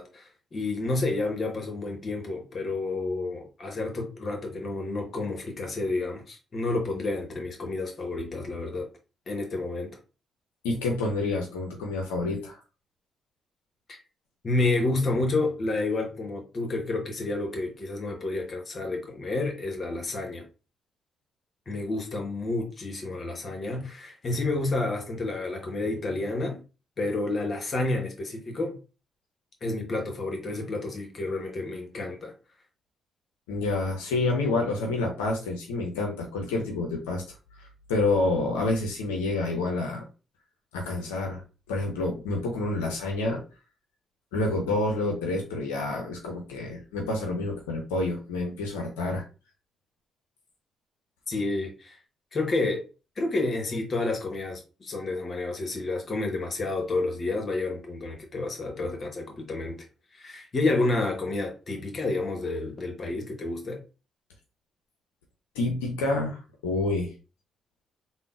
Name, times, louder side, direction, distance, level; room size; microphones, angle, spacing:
voice 1, 0.0-8.9 9.3-10.0 13.9-14.0 14.4-20.5 21.7-26.6 27.0-28.8 29.6-32.3 51.3-52.0 52.3-52.8 53.2-59.8 60.1-63.8, left 2 dB, 50° left, 0.9 m, -30 dB
voice 2, 10.6-12.6 33.5-37.2 37.6-40.1 40.7-41.4 41.7-43.4 44.3-49.2 65.6-67.1, left 2 dB, 90° left, 0.5 m, -28 dB
3.7 x 2.0 x 2.3 m
hypercardioid pair, 45°, 0 cm